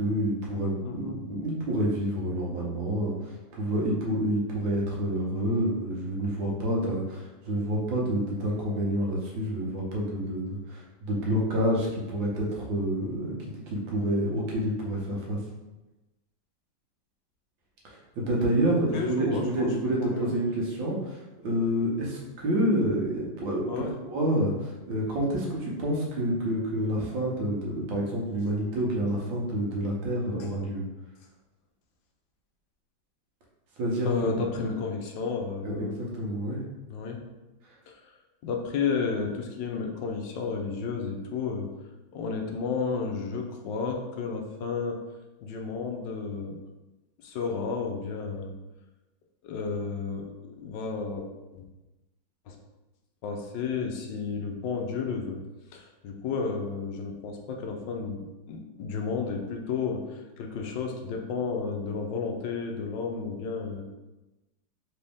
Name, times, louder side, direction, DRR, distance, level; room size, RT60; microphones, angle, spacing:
voice 1, 0.0-13.3 13.7-15.4 17.8-30.8 33.8-34.7 35.6-36.6, right 1 dB, 75° right, -3 dB, 1.7 m, -28 dB
voice 2, 0.8-1.2 18.7-19.7 20.0-20.3 23.7-23.9 34.0-36.0 36.9-37.2 37.9-38.0 38.4-41.7 42.1-45.0 45.4-46.6 47.2-48.5 49.4-51.3 51.5-51.6 52.5-52.6 53.2-55.4 55.7-58.2 58.5-63.8, left 5 dB, 75° left, 2 dB, 1.3 m, -32 dB
4.2 x 3.3 x 3.5 m, 1.1 s
omnidirectional pair, 2.1 m